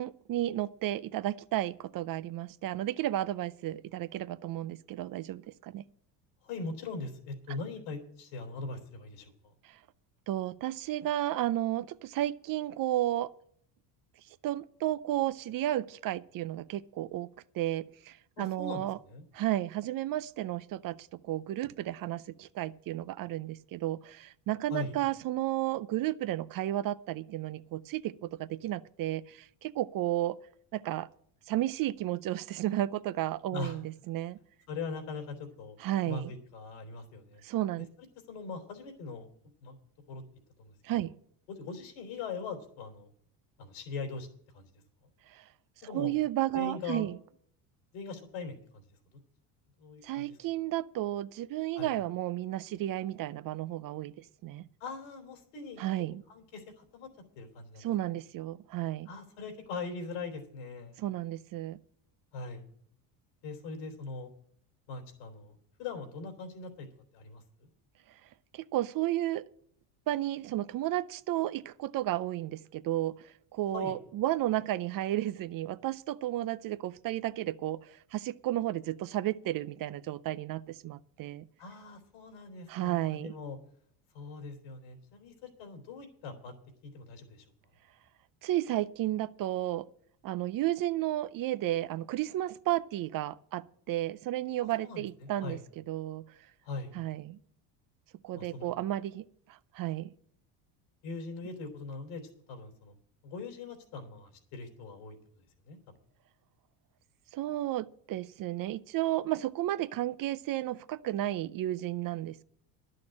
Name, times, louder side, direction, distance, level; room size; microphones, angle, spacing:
voice 1, 0.0-5.8 9.7-9.8 10.3-13.3 14.4-17.3 17.5-19.0 19.3-30.4 30.7-31.1 31.5-34.4 35.8-36.3 37.4-37.9 40.8-41.1 45.3-45.4 45.8-47.2 50.0-54.6 55.8-56.2 57.8-59.1 61.0-61.8 68.5-69.4 70.1-81.5 82.7-83.3 88.4-89.9 90.2-96.2 96.9-97.4 98.2-100.1 107.3-112.4, right 14 dB, 45° right, 0.6 m, -33 dB
voice 2, 6.4-9.3 18.4-19.3 24.7-24.9 33.5-33.8 34.7-35.8 36.0-37.4 38.3-39.3 39.6-39.8 40.1-40.2 40.6-40.8 41.5-43.1 43.6-44.3 44.5-44.7 45.8-46.1 46.5-47.1 47.9-48.8 49.8-50.4 51.7-51.9 54.8-55.8 56.3-57.1 57.3-57.8 58.1-58.2 59.1-61.0 62.3-62.6 63.4-64.3 64.9-66.9 67.1-67.7 73.7-73.9 81.6-83.6 84.1-86.5 86.8-87.4 94.6-95.6 96.6-96.9 98.3-98.7 101.0-102.9 103.2-105.2 105.6-105.8, left 4 dB, 80° left, 3.3 m, -41 dB
11.5 x 6.5 x 8.6 m
supercardioid pair, 105°, 47 cm